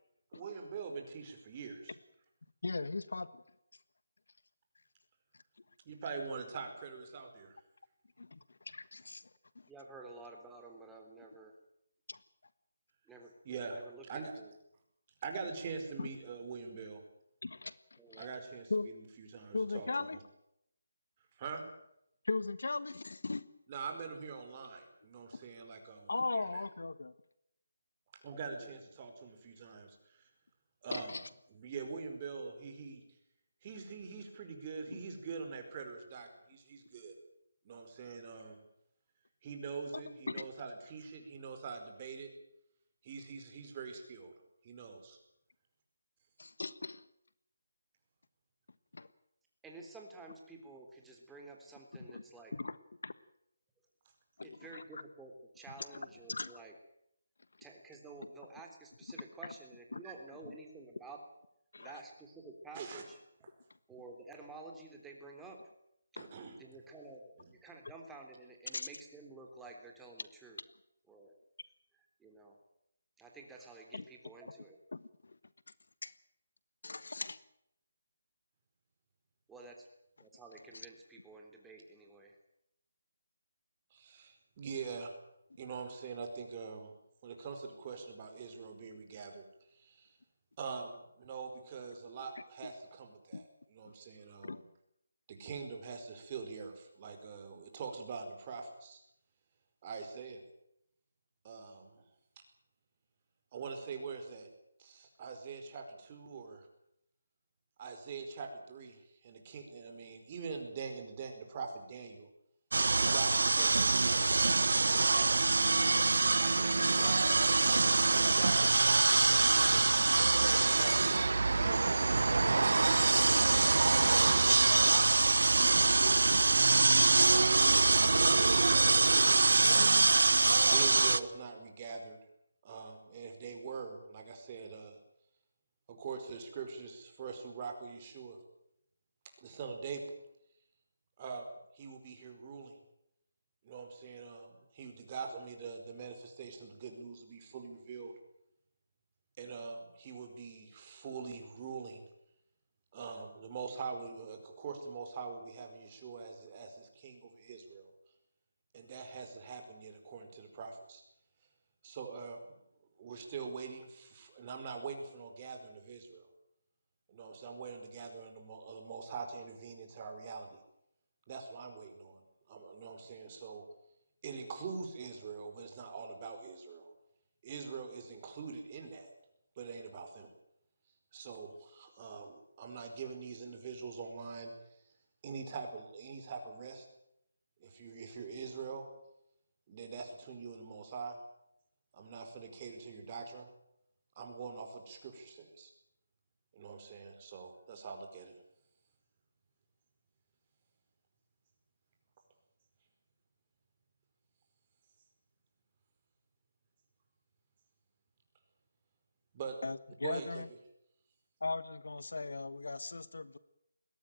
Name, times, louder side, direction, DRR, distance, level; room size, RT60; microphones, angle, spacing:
voice 1, 0.3-1.9 5.8-7.6 13.4-13.8 14.1-14.3 15.2-17.0 18.2-20.2 21.4-21.6 23.7-26.5 28.1-30.3 30.8-31.1 31.5-33.0 33.6-37.1 37.6-38.6 39.4-42.3 43.0-44.3 44.6-45.2 60.0-60.1 62.7-63.0 66.1-66.6 83.9-85.1 85.6-86.9 87.2-89.4 89.7-90.2 90.6-94.6 95.3-99.0 99.8-100.4 101.4-102.0 103.5-104.5 104.8-106.7 107.8-112.3 113.0-114.1 114.9-115.1 116.6-117.4 117.7-120.0 120.6-123.4 124.1-130.0 130.7-132.2 132.6-135.0 135.9-138.4 139.4-140.0 141.2-141.5 141.7-142.8 143.6-148.1 149.4-152.0 152.9-157.9 158.7-161.0 161.8-162.6 163.0-166.3 167.1-170.6 171.3-172.2 172.5-173.6 174.2-176.9 177.4-179.1 179.6-180.3 181.1-184.8 185.2-186.8 187.6-188.8 189.7-191.2 191.9-193.5 194.2-195.7 196.5-198.3 209.3-209.6 210.0-210.5, right 5 dB, 30° right, 4 dB, 4.9 m, -44 dB
voice 2, 2.6-3.4 8.2-8.4 8.6-9.2 9.5-9.7 12.1-12.2 16.0-16.1 17.4-18.3 18.7-18.9 19.5-20.2 22.2-23.5 25.3-25.4 26.1-27.1 30.9-31.3 34.9-35.0 40.3-40.5 46.4-47.0 48.9-49.1 52.1-52.2 52.5-52.8 53.0-53.1 54.4-54.8 55.8-56.6 59.9-60.0 61.7-62.0 66.2-66.3 68.7-68.9 73.9-74.1 74.9-75.4 76.0-76.1 76.8-77.4 92.6-92.7 93.3-93.4 93.9-94.0 94.4-94.6 209.6-210.5 211.4-213.4, left 3 dB, 80° left, 16 dB, 1.3 m, -38 dB
voice 3, 9.6-11.5 13.0-13.3 13.7-14.5 18.0-18.3 28.3-28.8 49.6-52.5 54.4-56.7 57.6-61.2 61.8-63.2 63.9-65.6 66.6-70.6 71.1-71.3 72.2-72.6 73.2-74.8 79.5-79.9 80.2-82.4 113.4-114.3 114.9-115.5 116.4-117.2, right 3 dB, 5° right, 1 dB, 3.5 m, -51 dB
sound 1, 112.7-131.2, right 3 dB, 75° right, 1.2 m, -25 dB
21.0 x 17.5 x 9.2 m, 0.77 s
figure-of-eight pair, 165°, 0 cm